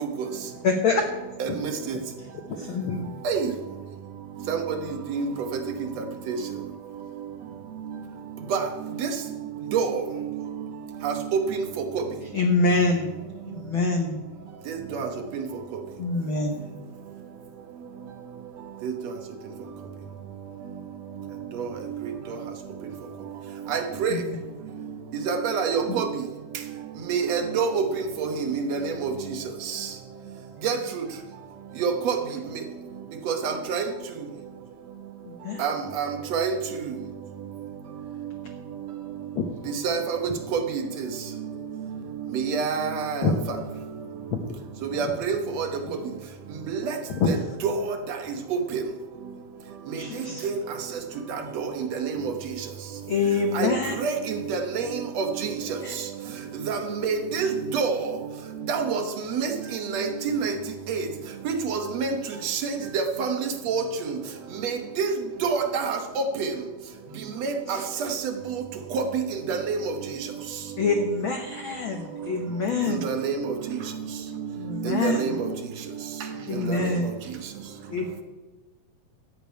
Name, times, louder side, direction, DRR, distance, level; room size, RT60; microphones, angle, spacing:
voice 1, 0.6-1.0 2.5-3.1 12.3-13.2 13.5-14.2 16.0-16.7 24.1-24.3 35.2-35.6 39.3-39.5 43.2-43.3 44.3-44.4 47.2-47.4 49.9-50.5 53.1-53.9 55.8-55.9 67.7-67.9 70.8-73.0 74.6-75.3 76.5-77.1 77.9-78.0, left 3 dB, 70° left, 3 dB, 1.1 m, -25 dB
voice 2, 1.4-2.0 3.3-3.5 4.5-4.8 5.1-5.3 6.3-6.4 8.5-8.6 9.7-10.0 11.0-11.4 12.0-12.1 14.7-15.1 15.3-15.4 18.8-18.9 23.7-24.1 25.3-26.1 27.1-27.8 28.2-29.1 30.6-30.8 31.8-32.2 33.3-33.9 35.6-36.5 39.8-40.2 40.5-40.8 42.3-43.3 44.9-45.7 46.7-46.8 47.3-47.4 47.6-47.8 48.5-48.8 50.4-50.6 51.3-51.7 52.0-52.1 53.5-53.7 54.0-54.9 55.2-55.5 56.7-58.0 58.7-59.0 59.3-59.5 59.9-60.5 60.9-61.0 61.5-62.1 62.5-63.8 65.0-65.1 65.4-66.0 66.4-66.5 67.4-68.1 68.9-69.2 69.5-69.8 72.9-73.4 74.8-75.5, right 6 dB, 65° right, 6 dB, 2.0 m, -26 dB
voice 3, 71.7-72.5 72.8-74.0 75.3-75.4 75.7-75.9 76.2-77.5 77.7-78.1, right 5 dB, 85° right, 4 dB, 3.2 m, -48 dB
13.5 x 5.2 x 9.2 m, 1.2 s
omnidirectional pair, 3.8 m